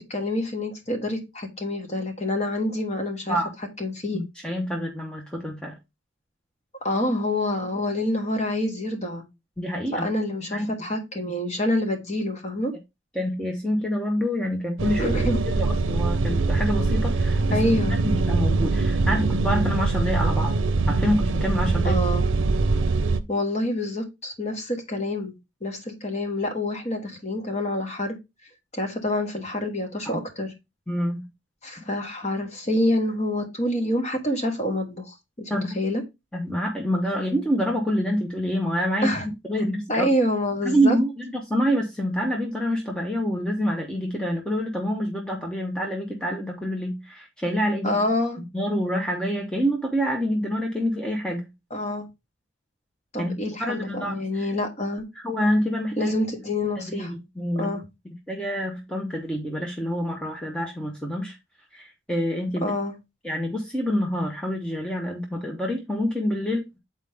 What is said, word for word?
بتتكلمي في إن أنتِ تقدري تتحكمي في ده، لكن أنا عندي ما أنا مش عارفة آه، أتحكم فيه. مش هينفع غير لمّا يتفطم فعلًا. آه، هو هو ليل نهار عايز يرضع، دي حقيقة. فأنا اللي مش عارفة أتحكم، يعني مش أنا اللي بادّي له، فاهمة؟ كان في ياسين كده برضه، يعني كان كل شوية بيحب يرضع أصلًا، هو كان بتبقى حاجة بسيطة بس أيوه. لازم يبقى موجود. عارفة كنت باعرف أنام عشر دقايق على بعض، حرفيًا ما كنتش باكمّل عشر دقايق. آه، والله بالضبط، نفس الكلام، نفس الكلام. لأ، وإحنا داخلين كمان على حَر، أنتِ عارفة طبعًا في الحَر بيعطشوا آه. أكتر. إمم. فحرفيًا هو طول اليوم حتى مش عارفة أقوم أطبخ، أنتِ طب متخيلة؟ طب مع مج يا بنتي مجرّبة كل ده، أنتِ بتقولي إيه؟ ما هو أنا معايا نفسِك أهو. أيوه، ما رغم إن هو بالضبط. بيرضع صناعي بس متعلّق بيه بطريقة مش طبيعية ولازم على إيدي كده، يعني كلّه يقول لي: "طب هو مش بيرضع طبيعي متعلّق بيكِ التعلُّق ده كلّه ليه؟" شايلاه على إيدي آه، هزار ورايحة جاية كإنه طبيعي عادي جدًا ولا كإن في أي حاجة. آه. طب يعني إيه مجرّد الحل بقى؟ الرضاعة بس. يعني لأ، هو أنتِ بقى محتاجة لازم تدّيني نصيحة. تدريجي، إمم، آه، محتاجة فطام تدريجي، بلاش اللي هو مرّة واحدة ده عشان ما يتصدمش. آآ أنتِ ابدئي آه، يعني بُصّي بالنهار حاولي تشغليه على قد ما تقدري، وممكن بالليل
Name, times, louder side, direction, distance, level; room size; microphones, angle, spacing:
voice 1, 0.1-3.4 3.8-4.2 6.8-9.2 9.9-12.7 15.0-15.4 17.5-18.0 21.8-22.3 23.3-25.3 25.6-28.1 28.7-30.5 31.6-36.0 39.0-39.2 39.9-41.0 47.8-48.4 51.7-52.1 53.1-55.1 56.0-57.1 57.6-57.8 62.6-62.9, left 1 dB, 35° left, 1.4 m, -27 dB
voice 2, 4.1-5.8 9.6-10.1 10.5-10.7 11.2-11.4 13.1-17.6 18.0-20.6 20.9-22.0 30.9-31.2 35.5-35.8 36.3-39.1 39.4-40.1 40.6-48.0 48.4-51.5 53.2-54.5 55.2-56.1 56.8-61.4 61.7-62.7 63.2-66.7, equal, 5° left, 0.8 m, -27 dB
sound 1, 14.8-23.2, right 3 dB, 80° right, 0.6 m, -23 dB
8.0 x 4.3 x 3.4 m
head